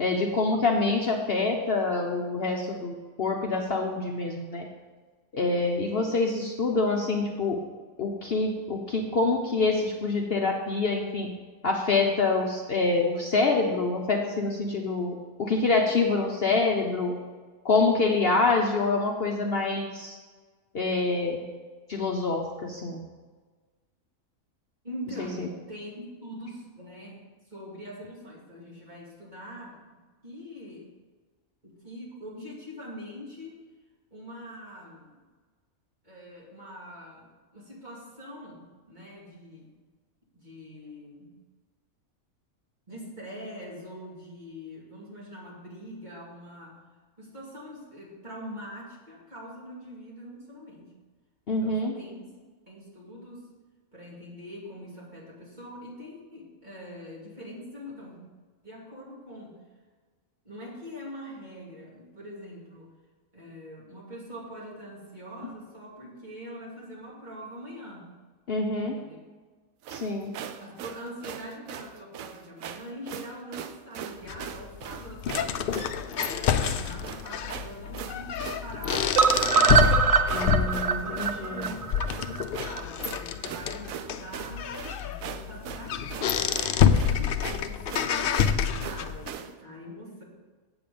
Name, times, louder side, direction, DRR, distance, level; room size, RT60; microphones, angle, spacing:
voice 1, 0.0-4.7 5.3-7.6 8.0-11.3 11.6-17.1 17.6-20.2 20.7-21.4 21.9-23.0 25.2-25.5 51.5-51.9 68.5-68.9 69.9-70.3 80.3-81.7, left 3 dB, 50° left, 0 dB, 0.9 m, -26 dB
voice 2, 24.8-27.2 27.5-29.8 30.2-30.9 31.6-33.6 34.1-35.2 36.0-37.3 37.5-39.7 40.3-41.3 42.9-46.8 47.2-50.9 51.6-52.2 52.7-53.5 53.9-59.6 60.4-62.9 63.3-68.1 68.9-69.2 70.6-80.0 80.8-81.1 81.4-86.7 87.0-90.2, equal, 30° right, -5 dB, 2.7 m, -43 dB
sound 1, 69.8-89.5, right 9 dB, 80° right, 1.0 m, -40 dB
sound 2, 74.3-89.3, left 8 dB, 70° left, 0.5 m, -28 dB
sound 3, 79.2-83.2 83.5-83.6 83.9-84.0 84.3-84.4, right 5 dB, 60° right, 0.4 m, -23 dB
8.0 x 7.7 x 5.1 m, 1.4 s
omnidirectional pair, 1.5 m